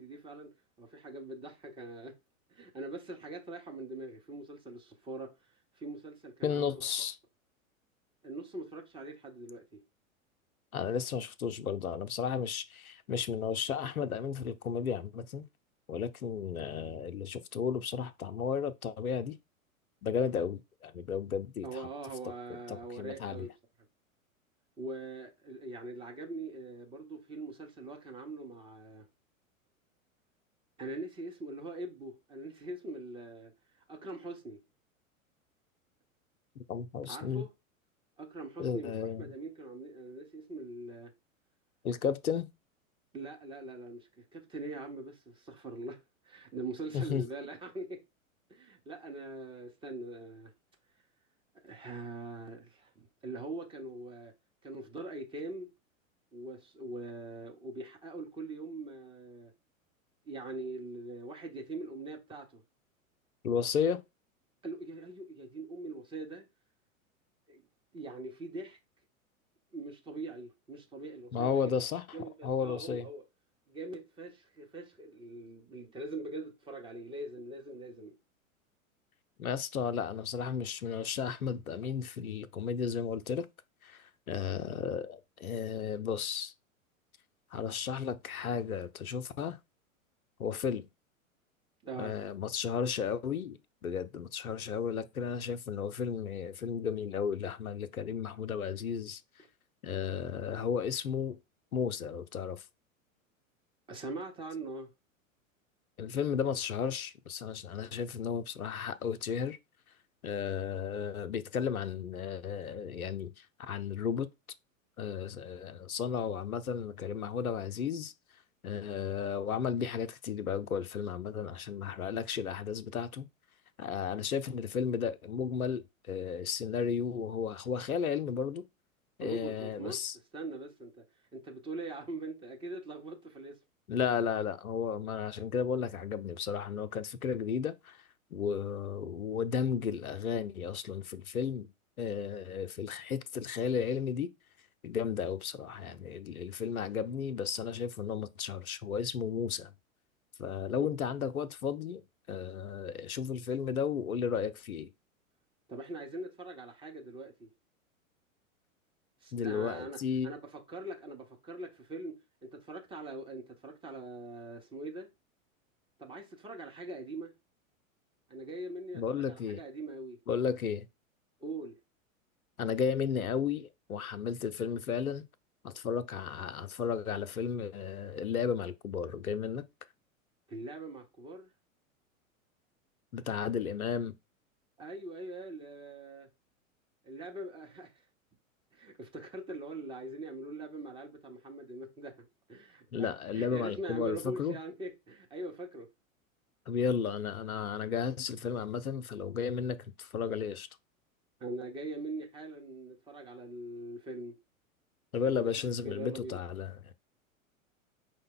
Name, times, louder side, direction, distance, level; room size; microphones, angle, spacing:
voice 1, 0.0-2.1 2.5-5.3 5.8-6.8 8.2-9.8 21.6-23.5 24.8-29.0 30.8-33.5 33.9-34.6 37.1-37.5 38.2-38.9 39.2-41.1 43.1-46.0 46.2-48.0 48.5-50.5 51.6-54.3 54.6-55.7 56.3-59.5 60.3-62.6 64.6-66.5 67.5-67.6 67.9-68.8 69.7-71.7 72.1-73.2 73.7-78.1 91.8-92.1 103.9-104.9 129.2-130.0 130.3-131.0 131.3-133.6 150.8-150.9 155.7-157.5 159.2-160.0 160.2-165.1 166.0-167.3 168.3-170.2 171.4-171.7 180.5-181.5 184.8-186.3 187.0-187.9 188.7-193.1 193.3-195.9 201.4-204.4 205.2-205.4 205.8-206.4, right 2 dB, 10° right, 0.7 m, -42 dB
voice 2, 6.4-7.2 10.7-15.5 15.9-19.4 20.0-21.9 22.5-23.5 36.6-37.4 38.6-39.2 41.8-42.5 46.9-47.2 63.4-64.0 71.3-72.0 72.4-73.1 79.4-83.5 83.8-86.5 87.5-89.6 90.4-90.9 92.0-99.2 99.8-101.4 101.7-102.6 106.0-109.6 110.2-114.3 115.0-118.1 118.6-123.3 123.8-128.6 129.2-130.2 133.9-138.0 138.3-141.7 142.0-144.3 144.8-149.7 150.4-152.0 152.3-154.9 159.3-160.3 168.9-169.6 170.3-170.9 172.6-175.2 175.6-179.7 183.1-184.1 192.9-194.6 196.7-200.7 205.1-206.9, left 7 dB, 85° left, 0.5 m, -34 dB
5.0 x 2.1 x 3.7 m
figure-of-eight pair, 95°, 41 cm